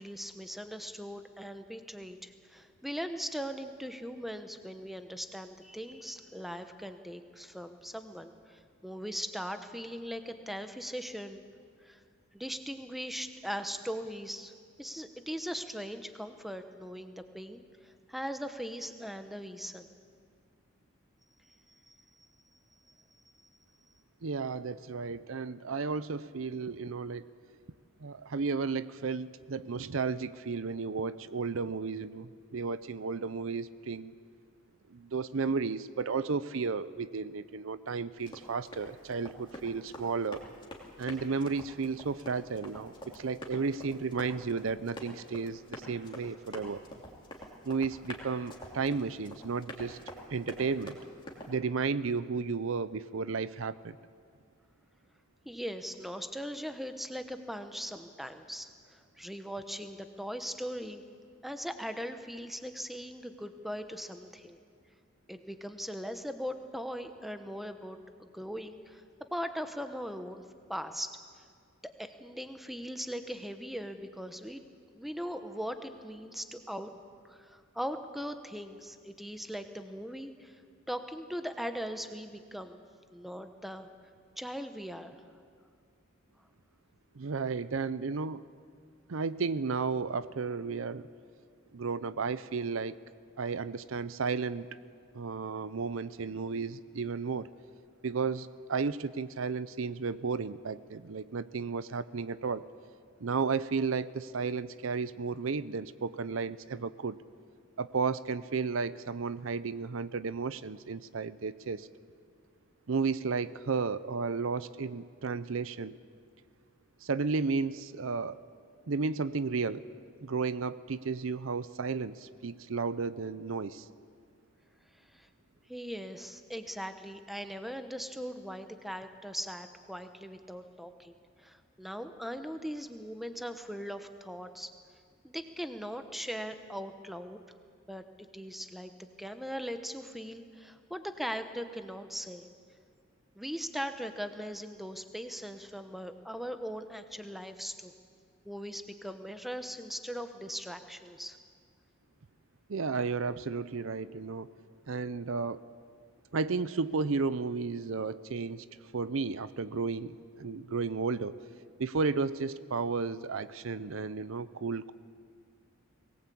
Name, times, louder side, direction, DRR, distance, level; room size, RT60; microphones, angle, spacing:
voice 1, 0.0-11.4 11.8-12.0 12.3-14.5 14.8-19.9 21.7-22.3 55.4-61.0 61.4-64.6 65.3-69.0 69.3-70.4 70.7-71.1 72.0-74.7 74.9-76.9 77.3-80.6 80.9-82.8 83.1-83.9 84.4-85.2 125.1-125.3 125.7-134.7 135.2-137.4 137.9-138.0 138.3-138.9 139.2-142.4 143.4-147.9 148.4-151.4, equal, ahead, 8 dB, 1.0 m, -40 dB
voice 2, 24.2-27.3 28.0-34.1 34.9-40.4 41.0-46.8 47.6-50.0 50.3-51.0 51.5-54.0 87.2-88.4 89.1-91.1 91.7-93.0 93.4-94.7 95.1-97.5 98.0-102.6 103.2-107.2 107.8-111.9 112.9-115.9 117.0-118.4 118.9-119.8 120.2-123.9 152.7-154.5 154.9-155.6 156.3-158.6 158.9-161.4 161.8-164.9, right 4 dB, 70° right, 16 dB, 0.6 m, -33 dB
Run, 38.2-51.5, left 1 dB, 25° left, 2.8 m, -47 dB
21.5 x 19.0 x 8.5 m, 2.1 s
head